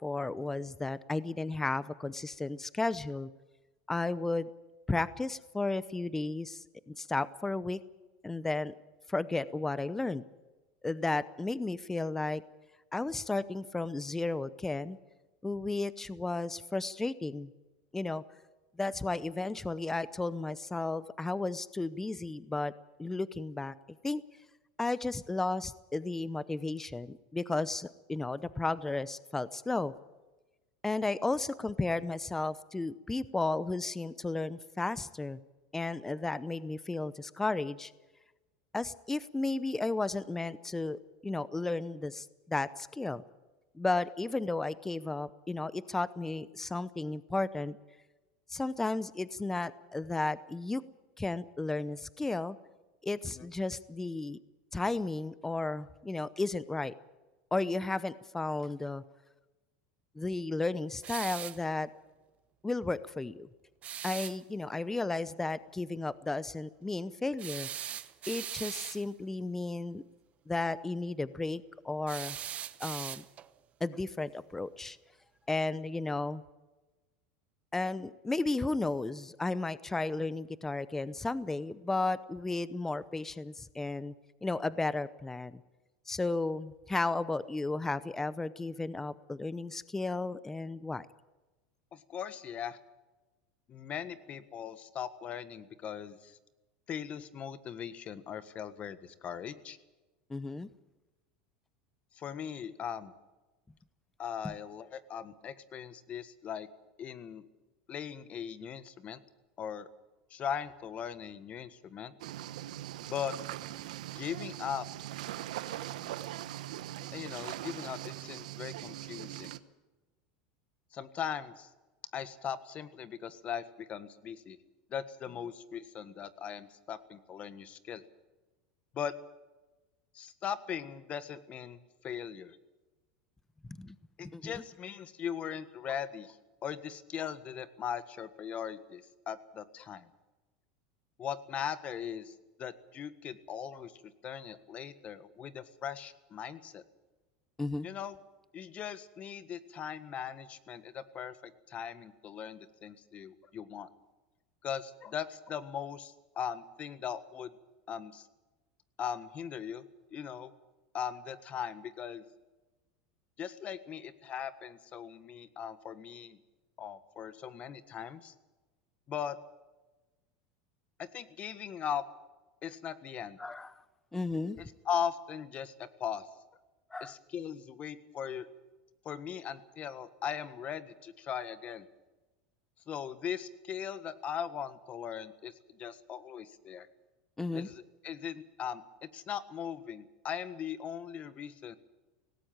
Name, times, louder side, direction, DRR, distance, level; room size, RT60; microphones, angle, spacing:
voice 1, 0.0-3.3 3.9-4.5 4.9-7.8 8.2-8.7 9.1-10.2 10.8-12.4 12.9-15.0 15.4-17.5 17.9-18.2 18.8-22.7 23.0-23.7 24.0-24.2 24.8-29.9 30.8-35.4 35.7-37.9 38.7-43.2 43.7-47.8 48.5-50.8 51.2-52.6 53.0-54.4 54.7-56.9 57.5-59.0 60.2-61.9 62.6-63.5 64.0-67.7 68.3-70.0 70.5-72.4 72.8-73.2 73.8-75.0 75.5-76.4 77.7-84.1 84.4-85.6 86.1-91.1 100.3-100.7 104.4-104.5 133.8-134.0 134.3-134.6 147.6-147.9 173.4-173.7 174.1-174.6 176.9-177.2 187.4-187.7, left 3 dB, 10° left, 16 dB, 0.7 m, -34 dB
sound 1, 61.0-61.6 63.8-64.4 67.4-69.0 72.1-73.5, right 10 dB, 35° right, 1.0 m, -40 dB
voice 2, 91.9-92.8 93.7-96.4 96.9-99.8 102.1-103.1 104.2-106.7 107.0-107.4 107.9-109.2 109.6-109.9 110.3-112.1 113.1-113.4 114.2-114.9 117.1-119.5 120.9-121.7 122.1-124.6 124.9-128.0 128.9-129.1 130.1-132.6 134.2-136.4 136.6-140.1 141.2-142.3 142.6-143.9 144.2-146.8 147.8-148.2 148.5-153.9 154.6-157.5 157.9-158.3 159.0-159.8 160.1-160.5 160.9-162.2 163.4-166.4 166.8-168.3 169.1-169.4 171.0-172.0 172.6-173.4 174.6-176.3 177.0-178.5 179.0-181.9 182.9-185.5 185.8-186.9 187.5-191.8, left 8 dB, 35° left, 13 dB, 1.6 m, -39 dB
sound 2, 112.2-119.6, right 13 dB, 90° right, 1.1 m, -41 dB
18.5 x 18.0 x 8.9 m, 1.1 s
supercardioid pair, 125°, 4 cm